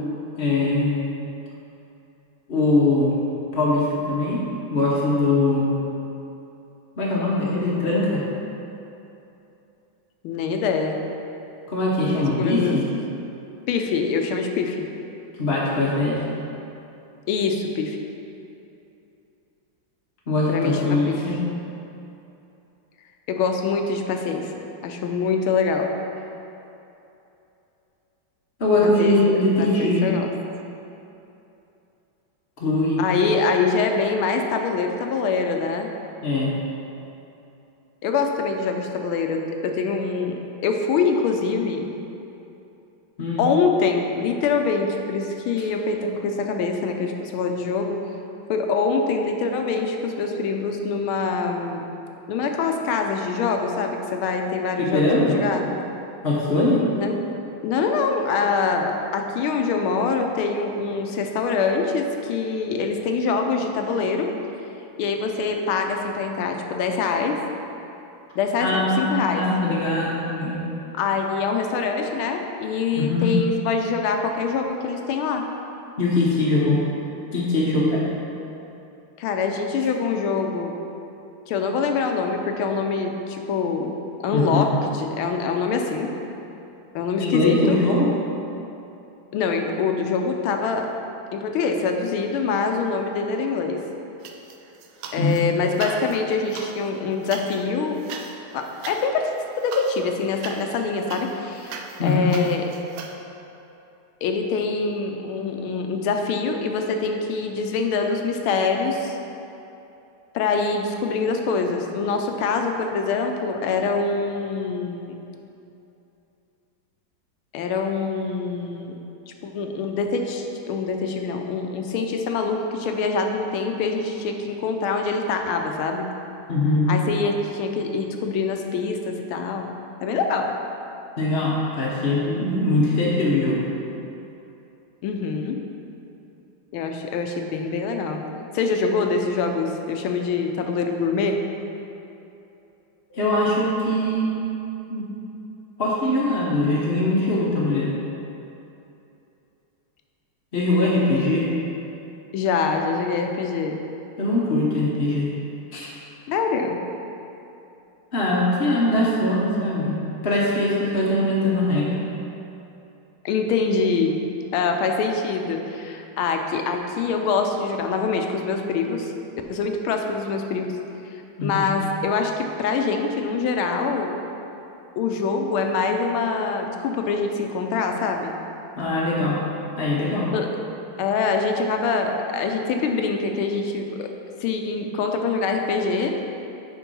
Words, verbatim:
É, o Paulista também. Gosto do. Como é que é o nome daquele? Tranca? Nem ideia. Como é que Umas chama? comidas. Bife? Pife, eu chamo de pife. Que bate com as dez? Isso, pife. Gosto de Pra mim chama pife. paciência. Eu gosto muito de paciência. Acho muito legal. Eu gosto de, de Paciência eu tangerine. gosto. Clube. Aí, aí já é bem mais tabuleiro, tabuleiro, né? É. Eu gosto também de jogos de tabuleiro. Eu tenho um. Eu fui, inclusive, Hum. ontem, literalmente, por isso que eu peguei tanta coisa na cabeça, né? Que a gente começou a falar de jogo. Foi ontem, literalmente, com os meus primos numa. Numa daquelas casas de jogos, sabe? Que você vai e tem vários jogos pra Fliperama? jogar. Console? Né? Não, não, não. Ah, aqui onde eu moro tem uns restaurantes que eles têm jogos de tabuleiro. E aí você paga assim pra entrar, tipo, dez reais. Dez reais não, cinco Ah, reais. tá ligado. Aí é um restaurante, né? E tem, você Uhum. pode jogar qualquer jogo que eles têm lá. E o que que você jogou? O que que você jogou? Cara, a gente jogou um jogo que eu não vou lembrar o nome, porque é um nome, tipo, Uhum. Unlocked. É um, é um nome assim. É um nome Em inglês o esquisito. jogo? Não, em- o do jogo tava em português, traduzido, mas o nome dele era em inglês. É, mas basicamente a gente tinha um, um desafio. Ah, é bem parecido com o detetive, assim, nessa, nessa linha, sabe? Uhum. É, ele tem um, um- um desafio e você tem que ir desvendando os mistérios para ir descobrindo as coisas. No nosso caso, por exemplo, era um era um tipo um, um detetive, um detetive não, um, um cientista maluco que tinha viajado no tempo e a gente tinha que encontrar onde ele estava, sabe? Aí você Uhum. ia, tinha que ir descobrindo as pistas e tal. É bem legal. Legal. Achei muito divertido o jogo. Uhum. Eu achei, eu achei bem, bem legal. Você já jogou desses jogos? Eu chamo de tabuleiro gourmet? Eu acho que posso ter jogado. Eu já joguei muito jogo de tabuleiro. Eu joguei R P G? Já, já joguei R P G. Eu não curto R P G. Sério? Ah, que é das formas, sabe? Parece que as pessoas estão inventando regra. Entendi. Ah, faz sentido. Aqui, aqui eu gosto de jogar novamente com os meus primos. Eu sou muito próxima dos meus primos. Uhum. Mas eu acho que pra gente, no geral, o jogo é mais uma desculpa pra gente se encontrar, sabe? Ah, legal. Aí, legal. É, a gente acaba. A gente sempre brinca que a gente se encontra pra jogar R P G.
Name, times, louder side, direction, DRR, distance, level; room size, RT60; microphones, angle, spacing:
voice 1, 0.4-1.1 2.5-3.1 3.5-4.4 4.7-5.8 7.0-8.2 11.7-12.8 15.4-16.2 20.3-21.4 28.6-30.0 32.6-33.0 36.2-36.5 43.2-43.5 54.8-55.4 56.2-56.8 68.6-70.6 72.9-73.3 76.0-76.8 77.3-78.1 84.3-84.6 87.2-88.1 95.2-95.3 102.0-102.3 126.5-126.9 131.2-133.6 143.1-144.3 144.9-145.1 145.8-147.9 150.5-151.5 154.2-155.3 155.7-155.9 158.1-159.9 160.2-162.0 171.4-171.7 178.8-179.4 179.8-180.3, left 2 dB, 45° left, -6 dB, 0.8 m, -21 dB
voice 2, 10.2-11.0 12.4-12.8 13.7-14.8 17.3-18.0 20.5-21.2 23.3-24.5 24.8-25.9 28.8-30.3 33.0-35.9 38.0-41.9 43.4-48.0 48.5-51.8 52.3-55.7 57.0-57.2 57.6-64.3 65.0-67.4 68.3-69.4 70.9-75.4 79.2-80.7 81.5-83.9 84.2-84.7 84.9-86.1 86.9-87.8 89.3-90.9 91.3-93.8 95.1-98.0 98.5-102.6 104.2-109.2 110.3-115.2 117.5-119.0 119.4-126.1 126.9-129.7 130.0-130.5 135.0-135.6 136.7-138.2 138.5-141.4 152.3-153.8 156.3-156.8 163.2-164.1 164.5-169.1 169.5-170.7 171.4-174.2 175.0-178.3 180.3-180.5 181.0-184.1 184.4-186.1, left 5 dB, 80° left, 4 dB, 1.5 m, -24 dB
sound 1, 94.2-95.4 95.7-103.1, right 5 dB, 80° right, 1.4 m, -38 dB
9.2 x 3.7 x 5.4 m, 2.9 s
omnidirectional pair, 2.3 m